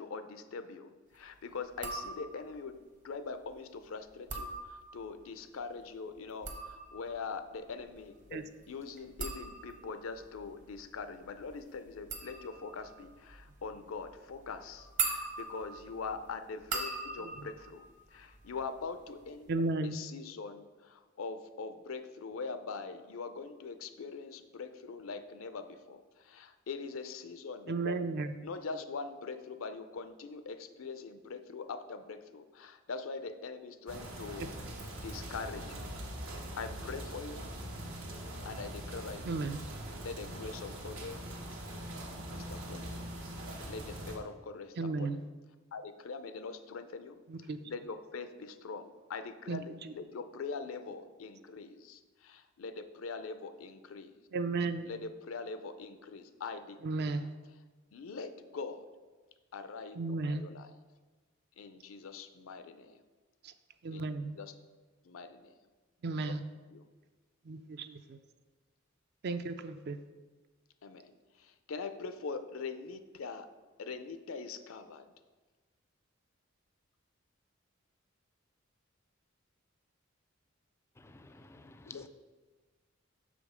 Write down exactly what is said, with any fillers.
or disturb you, because I see the enemy will try by all means to frustrate you, to discourage you, you know, where the enemy is using even people just to discourage. But the Lord is telling you, let your focus be on God. Focus, because you are at the verge of breakthrough. You are about to enter Amen. a season of, of breakthrough, whereby you are going to experience breakthrough like never before. It is a season, Amen. not just one breakthrough, but you continue experiencing breakthrough after breakthrough. That's why the enemy is trying to discourage you. I pray for you, and I declare right now, let the grace of God rest upon you. Let the favor of God rest Amen. upon you. I declare, may the Lord strengthen you. Okay. Let your faith be strong. I declare, let, you, let your prayer level increase. Let the prayer level increase. Amen. Let the prayer level increase. I declare, Amen. let God arrive Amen. in your life. In Jesus' mighty name. Amen. In Jesus' mighty name. Amen. Thank you, Jesus. Thank you, Prophet. Amen. Can I pray for Renita? Renita is covered.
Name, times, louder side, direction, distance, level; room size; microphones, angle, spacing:
voice 1, 0.0-19.5 19.8-28.0 28.4-34.6 35.0-35.9 36.6-37.5 38.4-39.3 40.0-41.2 42.3-43.0 43.7-45.2 45.7-47.2 47.6-54.2 54.9-57.3 57.9-58.9 59.5-60.0 60.3-60.7 61.6-63.0 63.9-64.0 64.3-64.5 65.0-65.5 66.7-66.9 70.8-71.1 71.4-73.5 73.8-75.1 81.9-82.0, left 4 dB, 85° left, 0.5 m, -43 dB
sound 1, 1.7-2.6 4.1-5.2 6.2-18.9 19.2-19.7, right 4 dB, 40° right, 0.9 m, -41 dB
voice 2, 19.5-19.9 27.7-28.3 34.6-34.7 39.2-39.6 44.8-45.2 47.3-47.6 49.5-49.9 54.3-54.9 56.8-57.3 60.0-60.4 63.4-63.5 63.8-64.4 66.0-66.4 67.4-68.2 69.2-70.0, right 3 dB, 55° right, 0.4 m, -34 dB
sound 2, 33.9-44.2, right 1 dB, 85° right, 1.3 m, -42 dB
voice 3, 81.0-82.1, left 3 dB, 15° left, 0.3 m, -53 dB
6.4 x 5.1 x 4.9 m
head